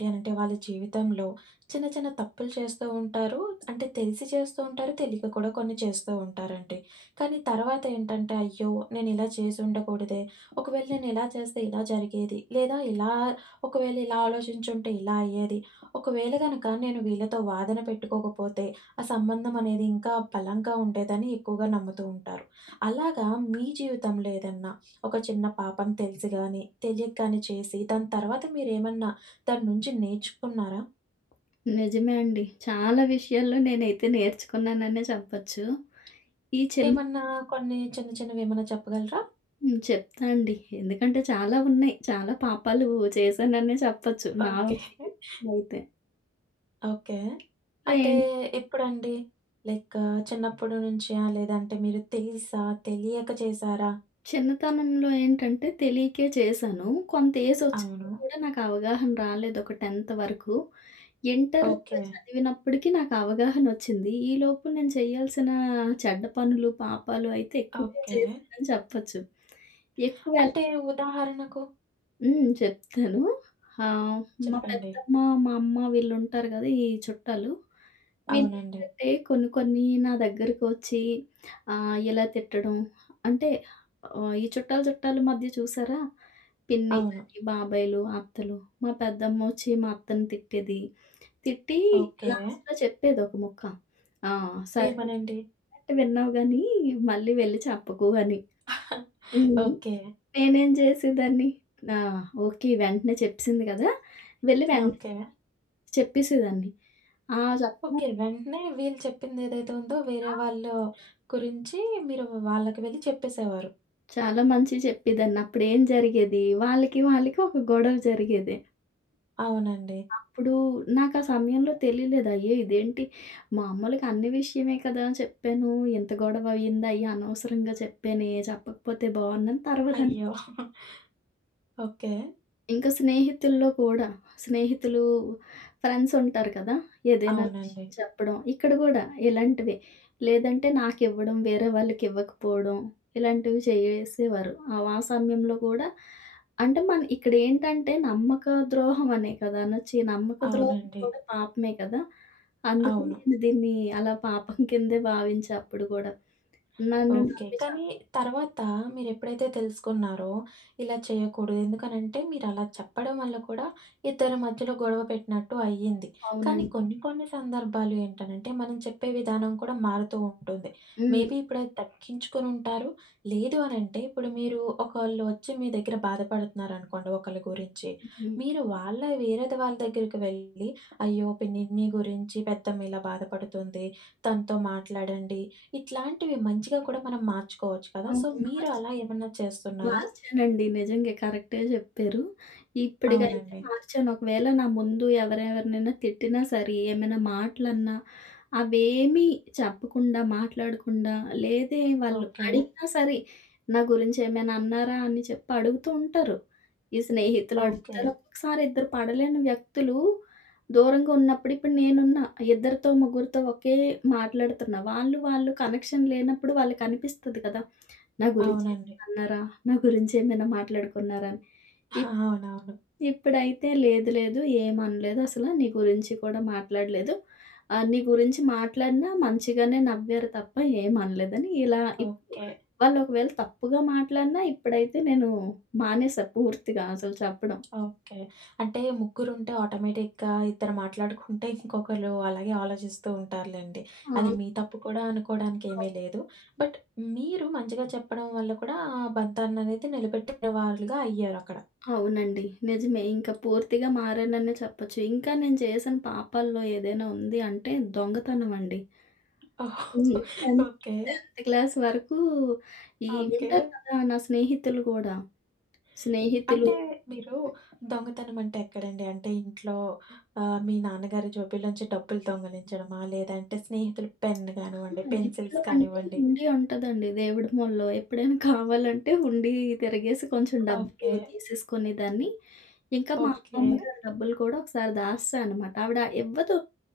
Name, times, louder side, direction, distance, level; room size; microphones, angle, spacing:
voice 1, 0.0-1.3 1.7-2.1 2.4-24.7 25.1-30.8 36.8-39.2 44.4-45.4 46.8-47.4 47.9-49.2 49.6-54.0 57.7-58.2 61.6-62.1 67.7-68.4 70.4-71.7 74.6-74.9 78.3-78.8 86.9-87.2 91.9-92.6 94.8-95.4 98.7-100.1 104.7-105.2 108.0-113.7 119.4-120.0 129.9-131.0 131.8-132.3 137.3-137.9 150.4-151.1 152.8-153.2 157.1-190.1 193.1-193.6 202.1-202.6 207.6-208.1 218.4-218.8 221.9-222.7 232.0-232.5 237.7-246.7 247.0-251.6 259.6-261.2 263.1-263.7 266.0-266.1 266.5-276.2 280.7-281.3 283.2-283.8, right 1 dB, 20° right, 0.5 m, -31 dB
voice 2, 31.7-35.8 36.5-37.0 39.6-44.8 45.4-45.8 47.9-48.2 54.3-57.7 58.2-60.6 60.9-61.7 62.3-68.3 68.6-69.2 70.0-70.5 72.2-73.4 73.8-74.8 75.1-77.6 78.3-78.5 79.0-82.9 83.2-83.7 84.1-86.1 86.7-87.0 87.4-90.9 91.5-92.4 92.7-93.7 94.2-94.9 95.9-98.4 99.3-99.8 100.3-101.5 101.8-104.9 105.9-106.7 107.3-108.0 110.2-110.4 114.2-118.6 120.1-130.1 132.7-134.1 134.4-137.5 138.0-139.7 140.2-142.9 143.2-150.7 151.0-152.0 152.6-156.1 156.8-157.3 166.2-166.7 171.0-171.3 178.2-178.4 188.1-188.5 189.8-193.4 193.6-203.4 203.7-206.4 206.9-208.1 208.4-210.2 210.7-217.6 218.2-218.6 219.1-221.4 221.9-222.1 223.0-231.9 232.8-237.6 244.1-244.3 245.8-245.9 251.9-258.8 259.9-260.6 261.1-261.2 261.4-263.6 263.9-265.2 266.1-266.8 275.0-275.2 275.5-275.9 276.2-281.2 281.5-282.4 282.9-286.6, left 4 dB, 35° left, 0.3 m, -26 dB
2.3 x 2.1 x 2.6 m
head